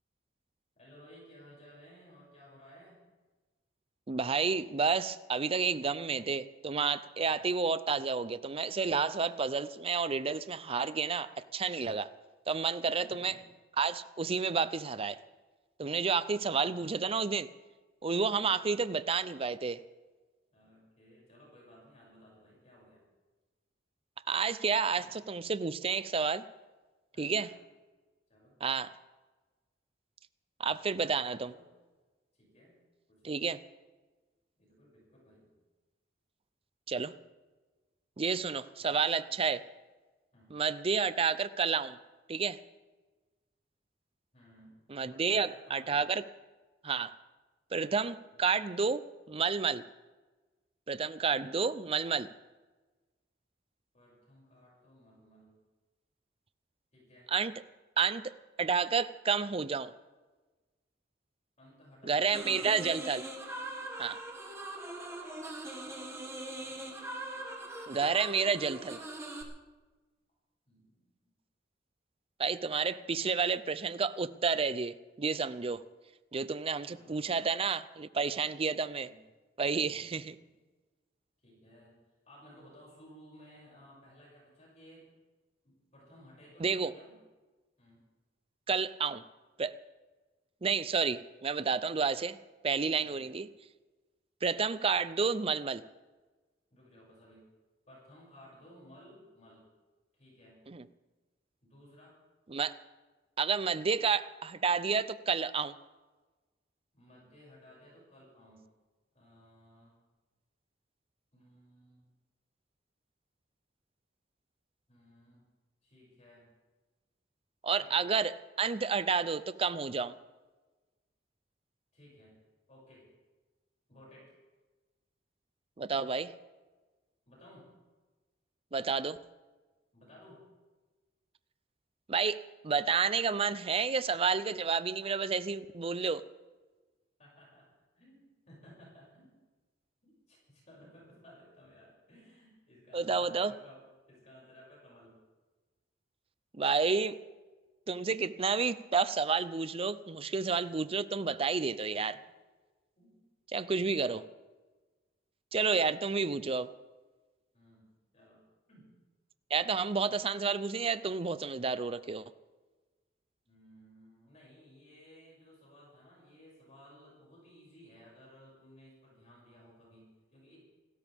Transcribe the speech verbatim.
Hello भाई, क्या हाल चाल है और क्या हो रहा है? भाई बस अभी तक एक गम में थे। तुम आते आते ही वो और ताजा हो गया। तो मैं इसे लास्ट बार पजल्स में और रिडल्स में हार के ना अच्छा नहीं लगा। तो अब मन कर रहा है तुम्हें आज उसी में वापिस हराए। तुमने जो आखिरी सवाल पूछा था ना उस दिन, वो हम आखिरी तक बता नहीं पाए थे। ओके, चलो कोई बात नहीं, आज बता दो भाई, क्या हो गया? आज क्या, आज तो तुमसे पूछते हैं एक सवाल। ठीक है। अच्छा, चलो। हाँ। आप फिर बताना तुम। ठीक है, पूछो। ठीक है। बिल्कुल बिल्कुल भाई। चलो, ये सुनो सवाल अच्छा है। हम्म। मध्य हटाकर कलाऊं। ठीक है। हम्म, मध्य मध्य हटाकर। हटाकर। हाँ। प्रथम काट दो मलमल। प्रथम काट दो मलमल। प्रथम काट दो मलमल। ठीक है। अंत अंत हटाकर कम हो जाऊं। अंत घर है हटाकर कम मेरा हो जल थल। जाऊं। हाँ। घर है मेरा जल थल। हम्म, भाई तुम्हारे पिछले वाले प्रश्न का उत्तर है जी। जी समझो। जो तुमने हमसे पूछा था ना, जो परेशान किया था मैं। ओके। भाई ठीक है। आप मेरे को बताओ, शुरू में अ, पहला क्या पूछा कि प्रथम हटे तो क्या देखो, क्या? हम्म। कल आऊं। प्र- नहीं सॉरी, मैं बताता हूँ दोबारा से। पहली लाइन हो रही थी, प्रथम काट दो मलमल। रुक जाओ बस अभी। प्रथम काट दो मल मल। ठीक है। हम्म, दूसरा। म, अगर मध्य का हटा दिया तो कल आऊं। मध्य हटा दिया तो कल आऊं। अ, हम्म। हम्म, ठीक है। और ठीक है। अगर अंत हटा दो तो कम हो जाऊं। ठीक है। ओके। Got it. बताओ भाई। बताऊं? बता दो बता दूं? भाई। बताने का मन है या सवाल का जवाब ही नहीं मिला, बस ऐसे ही बोल लो। चलो मैं बता देता हूँ यार। इसका बताओ आंसर है बताओ। आपका कम, इसका आंसर है आपका कमल। भाई तुमसे कितना भी टफ सवाल पूछ लो, मुश्किल सवाल पूछ लो, तुम बता ही देते हो यार। चाहे कुछ भी करो। चलो यार तुम ही पूछो अब। हम्म, चलो। या तो हम बहुत आसान सवाल पूछें या तुम बहुत समझदार हो रखे हो। हम्म, नहीं, ये जो सवाल था ना, ये सवाल बहुत ही इजी है अगर तुमने इस पर ध्यान दिया हो कभी, क्योंकि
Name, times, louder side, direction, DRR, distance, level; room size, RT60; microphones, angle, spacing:
voice 1, 0.8-3.0 7.1-7.4 13.0-13.4 18.3-18.6 20.5-23.0 24.9-25.1 27.1-27.5 28.3-28.6 31.3-31.6 32.3-32.8 33.1-33.4 34.6-35.5 38.8-39.0 40.3-40.6 44.3-45.9 48.3-48.5 53.9-55.6 56.9-57.3 61.6-62.9 65.9-67.0 70.7-71.1 76.9-77.3 78.7-79.3 79.7-80.6 81.4-82.0 82.3-85.1 85.6-87.2 87.8-88.0 93.0-93.3 96.7-97.5 97.9-99.6 100.1-100.7 101.6-102.1 106.9-108.7 109.1-109.9 111.3-112.1 114.9-115.4 115.8-116.5 117.8-118.1 121.9-122.4 122.7-123.1 123.9-124.3 127.3-127.7 129.9-130.4 137.2-137.7 138.0-139.4 140.0-143.8 144.1-145.2 151.9-152.2 153.0-153.3 157.5-158.9 160.1-160.2 163.5-170.6, equal, 40° left, -5 dB, 6.9 m, -58 dB
voice 2, 4.1-12.1 12.5-13.3 13.8-15.2 15.8-17.5 18.0-19.8 24.3-26.4 27.2-27.5 28.6-28.9 30.6-31.5 33.2-33.6 36.9-37.1 38.2-39.6 40.5-42.0 42.3-42.6 44.9-46.2 46.8-47.1 47.7-49.8 50.9-52.3 57.3-57.5 58.0-58.2 58.6-59.9 62.0-63.2 64.0-64.2 67.9-69.0 72.4-75.8 76.3-79.1 79.6-80.4 86.6-86.9 88.7-89.2 89.6-89.7 90.6-92.4 92.6-93.5 94.4-95.8 100.7-100.8 102.5-102.7 103.4-105.8 117.6-120.1 125.8-126.3 128.7-129.2 132.1-136.2 142.9-143.5 146.5-147.2 147.9-152.2 153.5-154.2 155.5-156.7 159.5-162.3, right 5 dB, 30° right, 14 dB, 0.5 m, -30 dB
sound 1, 62.3-69.4, right 1 dB, 15° right, 1.9 m, -42 dB
29.0 x 13.5 x 3.6 m, 1.2 s
head